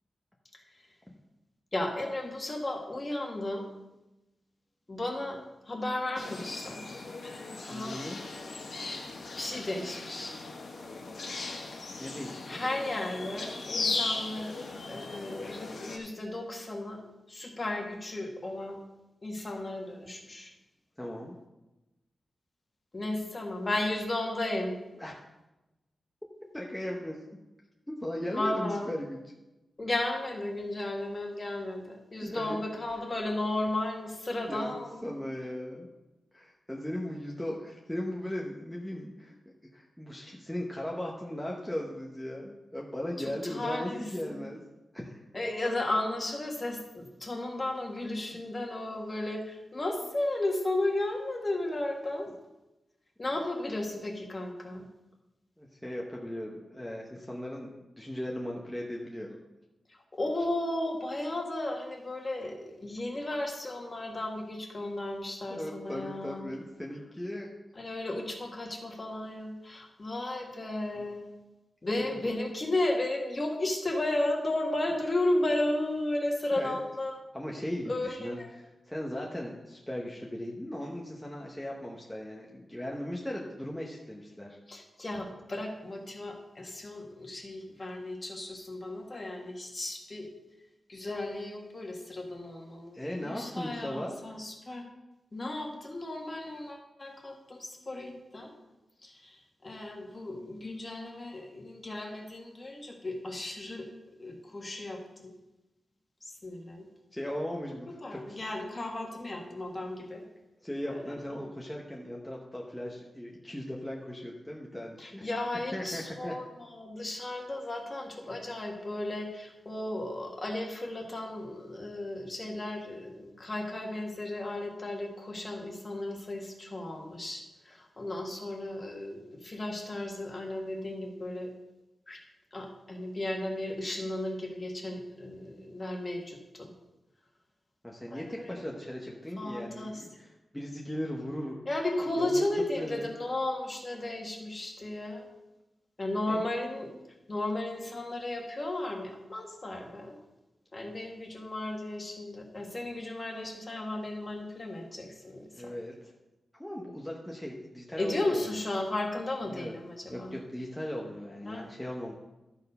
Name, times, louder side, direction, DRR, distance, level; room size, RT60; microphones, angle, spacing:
voice 1, 1.7-3.7 4.9-7.1 7.7-8.0 9.4-10.4 11.9-12.1 12.5-14.5 14.9-17.0 17.3-18.8 19.2-20.5 22.9-24.7 28.3-28.9 29.8-35.1 43.2-44.4 45.3-52.3 53.2-54.8 59.9-66.5 67.7-71.3 71.8-77.2 77.9-78.5 84.7-90.3 90.9-94.8 95.3-98.5 99.0-103.9 104.2-105.3 106.2-106.9 108.0-110.2 110.9-111.1 115.0-131.5 132.1-132.2 132.5-136.7 138.1-138.6 139.4-140.0 141.7-145.3 146.0-146.9 147.3-150.2 150.7-155.7 158.0-160.3 161.4-161.7, left 1 dB, 30° left, 1 dB, 1.5 m, -34 dB
sound 1, 6.2-16.0, left 3 dB, 60° left, 1.4 m, -37 dB
voice 2, 7.7-8.2 12.0-12.6 21.0-21.4 25.0-25.1 26.5-27.2 27.9-29.2 32.2-32.6 34.5-34.8 35.0-35.9 36.3-39.3 39.7-44.6 44.9-45.2 52.3-52.4 55.6-59.3 65.5-67.5 71.0-71.1 76.6-76.8 77.3-78.4 78.9-84.6 92.9-94.1 107.1-108.4 110.6-115.3 115.7-116.3 137.8-141.6 142.2-142.5 142.8-143.1 146.3-146.4 155.5-155.9 156.5-158.5 159.5-159.8 160.1-162.1, left 1 dB, 5° left, -2 dB, 1.0 m, -38 dB
12.5 x 4.5 x 5.4 m, 0.99 s
wide cardioid pair, 150°, 0 cm